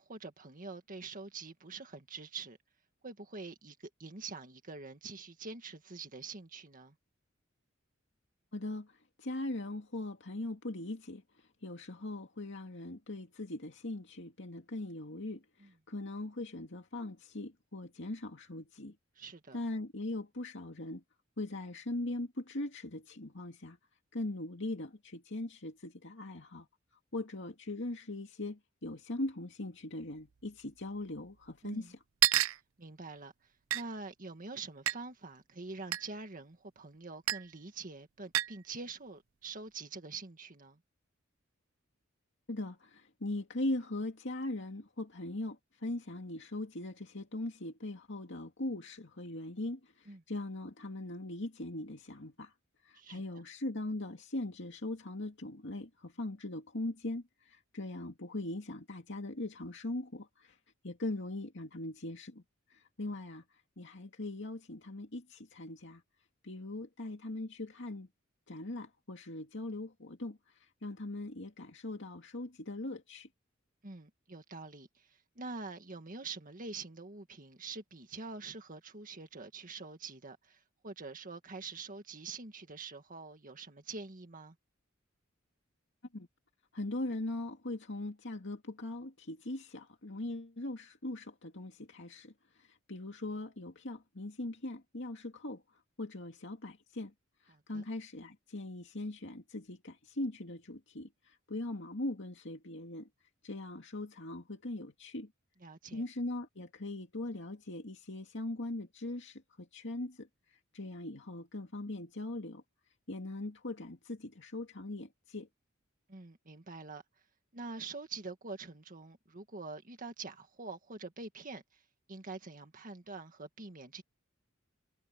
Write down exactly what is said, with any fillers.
或者朋友对收集不是很支持，会不会一个影响一个人继续坚持自己的兴趣呢？我的家人或朋友不理解，有时候会让人对自己的兴趣变得更犹豫，嗯，可能会选择放弃或减少收集。是的。但也有不少人会在身边不支持的情况下，更努力的去坚持自己的爱好，或者去认识一些有相同兴趣的人，一起交流和分嗯。享。明白了。那有没有什么方法可以让家人或朋友更理解并并接受收集这个兴趣呢？是的，你可以和家人或朋友分享你收集的这些东西背后的故事和原因，嗯，这样呢，他们能理解你的想法。还是的。有适当的限制收藏的种类和放置的空间，这样不会影响大家的日常生活，也更容易让他们接受。另外啊，你还可以邀请他们一起参加，比如带他们去看展览或是交流活动，让他们也感受到收集的乐趣。嗯，有道理。那有没有什么类型的物品是比较适合初学者去收集的？或者说开始收集兴趣的时候有什么建议吗？嗯，很多人呢会从价格不高、体积小、容易入手入手的东西开始，比如说邮票、明信片、钥匙扣或者小摆件。刚好的。开始呀，建议先选自己感兴趣的主题，不要盲目跟随别人，这样收藏会更有趣。了解。平时呢，也可以多了解一些相关的知识和圈子，这样以后更方便交流，也能拓展自己的收藏眼界。嗯，明白了。那收集的过程中，如果遇到假货或者被骗，应该怎样判断和避免这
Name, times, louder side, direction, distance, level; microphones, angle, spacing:
voice 1, 0.0-2.6 3.0-6.9 15.6-15.7 19.2-19.6 31.6-31.9 32.8-33.3 33.7-40.8 50.1-50.2 52.9-53.2 73.8-84.6 97.5-97.8 105.6-106.0 116.1-117.0 117.5-121.8 122.1-124.0, right 4 dB, 45° right, 1.8 m, -45 dB
voice 2, 8.5-19.0 19.5-21.0 21.4-23.8 24.1-26.7 27.1-32.0 42.5-52.5 52.8-60.6 60.8-62.4 62.7-63.4 63.8-66.0 66.4-68.1 68.5-73.3 86.1-86.3 86.7-95.6 96.0-97.1 97.4-103.1 103.4-105.3 105.9-112.6 113.1-115.5, left 2 dB, 60° left, 2.4 m, -40 dB
sound 1, 30.2-30.3 30.5-30.6 31.4-31.5 32.2-32.6 33.7-33.8 34.9-35.0 35.9-36.1 37.3-37.4 38.3-38.6, right 14 dB, 90° right, 0.6 m, -29 dB
head